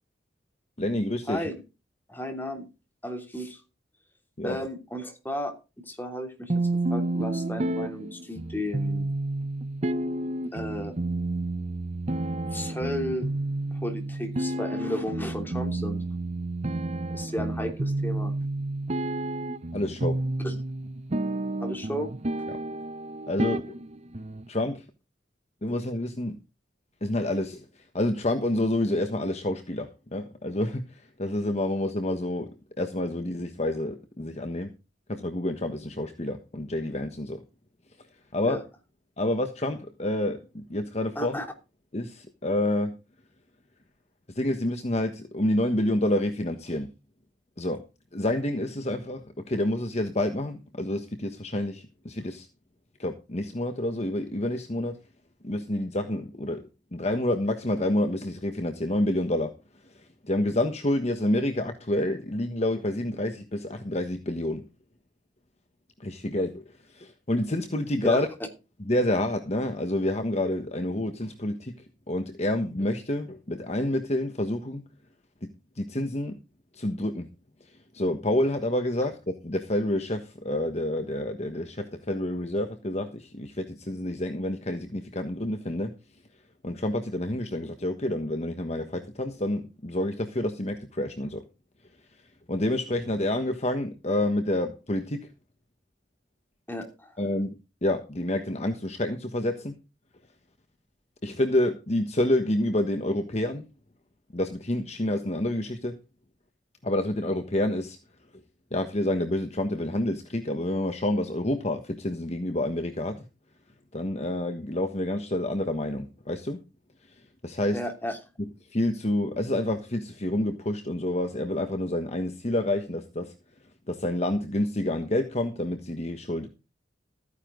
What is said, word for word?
Lenny, grüß dich. Hi, hi Nam, alles gut. Ja, Ähm, und zwar, und zwar habe ich mich jetzt gefragt, was deine Meinung zu den äh, Zollpolitiksveränderungen von Trump sind. Das ist ja ein heikles Thema. alles Show. Alles Show? Ja. Also, Trump, du musst halt wissen, es sind halt alles, also Trump und so sowieso erstmal alles Schauspieler. Ja? Also, das ist immer, man muss immer so, erstmal so die Sichtweise sich annehmen. Kannst mal googeln, Trump ist ein Schauspieler und J D Vance und so. Aber, Ja. aber was Trump äh, jetzt gerade vorhat, ist, äh, das Ding ist, sie müssen halt um die neun Billionen Dollar refinanzieren. So, sein Ding ist es einfach, okay, der muss es jetzt bald machen. Also das wird jetzt wahrscheinlich, es wird jetzt, ich glaube, nächsten Monat oder so, über, übernächsten Monat, müssen die Sachen, oder in drei Monaten, maximal drei Monaten müssen die es refinanzieren, neun Billionen Dollar. Die haben Gesamtschulden jetzt in Amerika aktuell, liegen glaube ich bei siebenunddreißig bis achtunddreißig Billionen. Richtig viel Geld. Und die Zinspolitik Ja, gerade sehr, sehr hart, ne? Also wir haben gerade eine hohe Zinspolitik und er möchte mit allen Mitteln versuchen, die, die Zinsen zu drücken. So, Powell hat aber gesagt, der, der Federal Chef, äh, der, der, der, der Chef der Federal Reserve hat gesagt, ich, ich werde die Zinsen nicht senken, wenn ich keine signifikanten Gründe finde. Und Trump hat sich dann dahingestellt und gesagt, ja okay, dann wenn du nicht nach meiner Pfeife tanzt, dann sorge ich dafür, dass die Märkte crashen und so. Und dementsprechend hat er angefangen äh, mit der Politik, ja, ähm, ja, die Märkte in Angst und Schrecken zu versetzen. Ich finde die Zölle gegenüber den Europäern, das mit Hin- China ist eine andere Geschichte, aber das mit den Europäern ist, ja, viele sagen, der böse Trump, der will Handelskrieg, aber wenn wir mal schauen, was Europa für Zinsen gegenüber Amerika hat, dann äh, laufen wir ganz schnell anderer Meinung, weißt du? Das heißt, ja, ja, mit viel zu, es ist einfach viel zu viel rumgepusht und sowas. Er will einfach nur sein eines Ziel erreichen, dass, dass, dass sein Land günstiger an Geld kommt, damit sie die Schuld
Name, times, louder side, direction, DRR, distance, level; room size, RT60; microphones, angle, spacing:
voice 1, 0.8-1.4 4.4-4.6 19.7-20.2 22.5-22.6 23.3-23.8 24.5-24.8 25.6-26.4 27.0-27.7 27.9-32.5 32.8-34.7 35.1-37.4 38.3-38.6 39.2-41.4 41.9-42.9 44.3-46.9 47.6-47.8 48.1-52.5 53.0-55.0 55.4-56.6 56.9-59.5 60.2-64.6 66.0-66.6 66.9-68.3 68.9-71.7 72.1-74.8 75.4-75.5 75.8-76.4 76.7-77.3 77.9-85.9 86.6-91.4 92.5-95.3 97.2-97.6 97.8-99.7 101.2-103.6 104.3-105.9 106.8-108.0 108.7-113.2 113.9-116.6 117.4-117.8 118.7-123.3 123.9-126.5, left 1 dB, 35° left, 7 dB, 1.3 m, -28 dB
voice 2, 2.1-2.7 3.0-3.6 4.4-5.5 5.8-9.0 10.5-10.9 12.5-13.3 13.7-16.0 17.1-18.3 20.4-20.5 21.6-22.1 38.4-38.6 41.1-41.4 68.0-68.2 96.7-97.1 117.7-118.2, equal, 10° left, 4 dB, 3.0 m, -33 dB
sound 1, 6.5-24.5, right 2 dB, 35° right, 0.7 m, -30 dB
14.0 x 9.9 x 3.9 m, 0.29 s
head